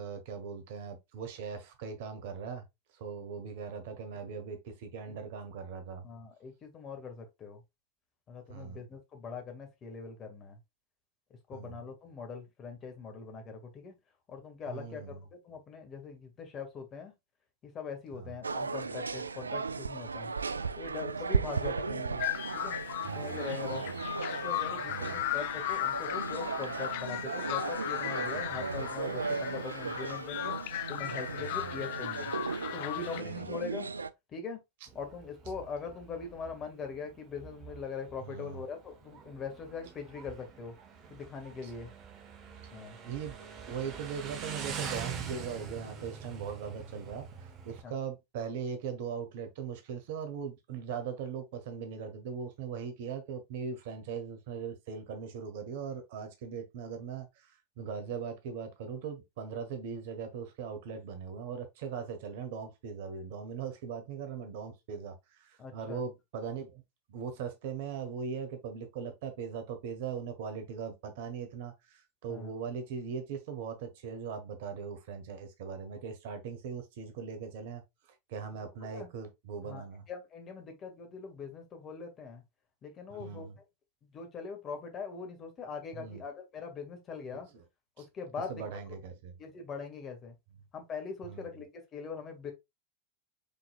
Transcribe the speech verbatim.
अ, क्या बोलते हैं वो शेफ़ का ही काम कर रहा है, सो वो भी कह रहा था कि मैं भी अभी किसी के अंडर काम कर रहा था। हाँ, एक चीज़ तुम और कर सकते हो। अगर तुम्हें हाँ, बिजनेस को बड़ा करना है, स्केलेबल करना है, इसको बना हाँ। लो तुम मॉडल, फ्रेंचाइज मॉडल बना के रखो, ठीक है। और तुम क्या अलग क्या हुँ, करोगे, तुम अपने जैसे जितने शेफ्स होते हैं ये सब ऐसे ही होते हैं, हाँ, अनकॉन्ट्रैक्टेड, कॉन्ट्रैक्ट में कुछ नहीं होता है। तो ये डर- कभी भाग जाते हैं कहीं भी, ठीक है, तुम्हें भी रहेगा लॉस। तो तुम क्या करो, जितने तुम शेफ्स रखो उनको दो पूरा कॉन्ट्रैक्ट बना के दो प्रॉपर, ये तुम्हारा हो गया, हाथ का तुम्हारा दस से पंद्रह परसेंट इंक्रीमेंट देंगे, तुम्हें हेल्थ देंगे, पी एफ देंगे, तो वो भी नौकरी नहीं छोड़ेगा, ठीक है। और तुम इसको, अगर तुम कभी तुम्हारा मन कर गया कि बिजनेस में लग रहा है प्रॉफिटेबल हो रहा है, तो तुम इन्वेस्टर से आके पिच भी कर सकते हो कि दिखाने के लिए। हाँ। ये वही तो देख रहा था मैं, जैसे डॉम्स पिज़्ज़ा हो गया यहाँ पे इस टाइम बहुत ज़्यादा चल रहा है। हाँ। उसका पहले एक या दो आउटलेट थे मुश्किल से, और वो ज़्यादातर लोग पसंद भी नहीं करते थे। वो उसने वही किया कि अपनी फ्रैंचाइज़ उसने सेल करनी शुरू करी, और आज के डेट में अगर मैं गाज़ियाबाद की बात करूँ तो पंद्रह से बीस जगह पे उसके आउटलेट बने हुए हैं और अच्छे खासे चल रहे हैं। डॉम्स पिज़्ज़ा भी, डोमिनोज़ की बात नहीं कर रहा मैं, डॉम्स पिज़्ज़ा। और अच्छा। वो पता नहीं, वो सस्ते में है, वो ये है कि पब्लिक को लगता है पिज़्ज़ा तो पिज़्ज़ा है, उन्हें क्वालिटी का पता नहीं इतना। तो वो हाँ। वाली चीज़, ये चीज़ तो बहुत अच्छी है जो आप बता रहे हो फ्रैंचाइज़ के बारे में, कि स्टार्टिंग से ही उस चीज़ को लेके चलें कि हमें अपना पता है। एक वो हाँ, बनाना। इंडिया में इंडिया में दिक्कत क्या होती है, लोग बिजनेस तो खोल लेते हैं लेकिन वो सोचते हुँ, हैं जो चले वो प्रॉफिट आए, वो नहीं सोचते आगे का कि हुँ, अगर मेरा बिजनेस चल गया इसे उसके बाद इसे दिक्कत बढ़ाएँगे होगी, कैसे? ये चीज़ बढ़ाएंगे कैसे। हम पहले ही सोच के रख हुँ, लेंगे स्केलेबल, हमें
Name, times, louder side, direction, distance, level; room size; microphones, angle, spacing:
voice 1, 0.0-2.6 2.9-6.1 8.5-8.8 11.5-11.8 14.7-15.2 18.1-18.3 23.0-23.4 23.7-23.9 24.9-25.2 28.4-28.6 31.4-31.7 33.3-33.5 38.2-38.6 41.6-41.7 43.0-66.8 67.1-77.8 78.3-80.0 83.1-83.6 85.9-86.2 87.3-87.4 88.0-88.1 88.5-89.3 91.2-91.5, right 6 dB, 60° right, 1.2 m, -40 dB
voice 2, 6.0-7.6 8.3-10.6 11.5-14.0 14.3-17.1 17.7-20.3 20.8-22.2 22.5-22.8 23.1-23.8 24.3-30.5 30.9-32.3 32.7-33.9 34.3-34.6 34.9-40.7 41.1-41.9 42.7-43.0 47.8-47.9 65.6-66.0 72.3-72.5 78.9-79.1 79.6-82.4 82.8-83.5 84.1-87.5 88.0-88.6 89.4-90.4 90.7-92.5, left 5 dB, 30° left, 1.9 m, -42 dB
sound 1, 18.4-34.1, right 4 dB, 85° right, 0.3 m, -36 dB
sound 2, 22.2-33.2, left 15 dB, 55° left, 0.4 m, -37 dB
Motorcycle, 34.9-47.8, right 6 dB, 40° right, 1.1 m, -44 dB
5.3 x 4.0 x 2.4 m
figure-of-eight pair, 85°, 0 cm